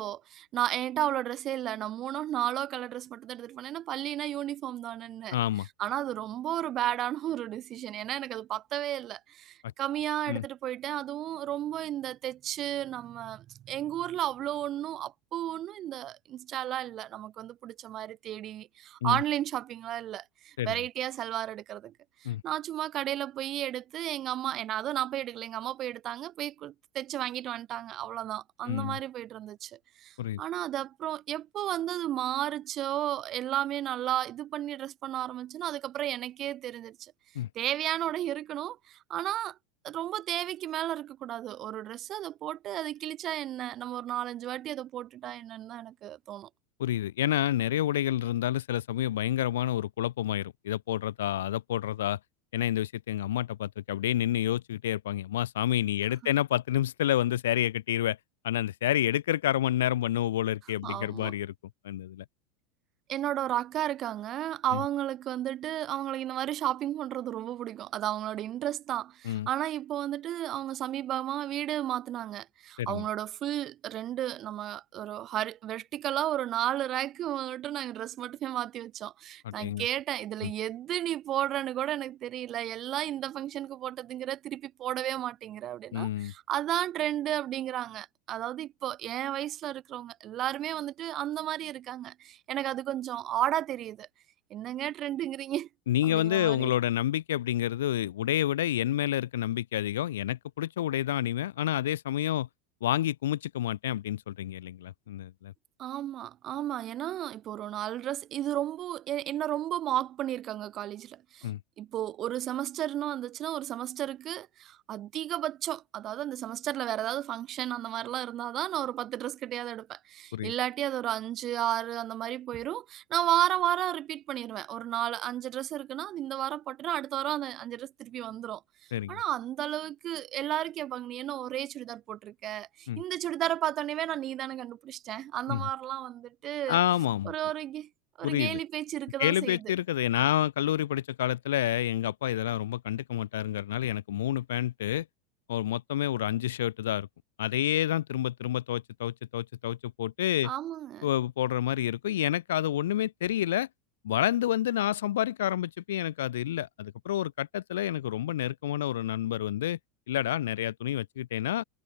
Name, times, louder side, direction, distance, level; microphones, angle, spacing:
voice 1, 0.0-5.4 5.8-21.9 22.2-37.1 37.5-39.6 39.8-46.5 60.8-61.4 63.1-94.1 94.5-95.7 96.0-96.7 105.8-111.5 111.8-128.6 129.1-136.8 137.2-137.9 138.2-139.7 150.4-151.1, right 12 dB, 40° right, 6.4 m, -33 dB
voice 2, 5.3-5.7 10.3-10.4 19.0-19.2 20.6-20.8 22.2-22.4 28.7-29.0 30.2-30.4 37.4-37.5 46.8-52.2 52.5-58.2 58.4-61.5 61.8-62.2 64.7-64.8 69.3-69.5 72.8-73.1 79.4-79.9 80.4-80.5 85.9-86.3 95.9-102.5 102.8-105.5 111.4-111.6 120.3-120.5 128.9-129.2 132.9-133.0 135.5-135.7 136.7-137.3 138.2-138.6 139.2-145.1 145.5-147.1 147.4-150.5 151.0-153.7 154.0-159.8 160.1-161.6, left 12 dB, 80° left, 3.7 m, -29 dB
hypercardioid pair, 95°, 0 cm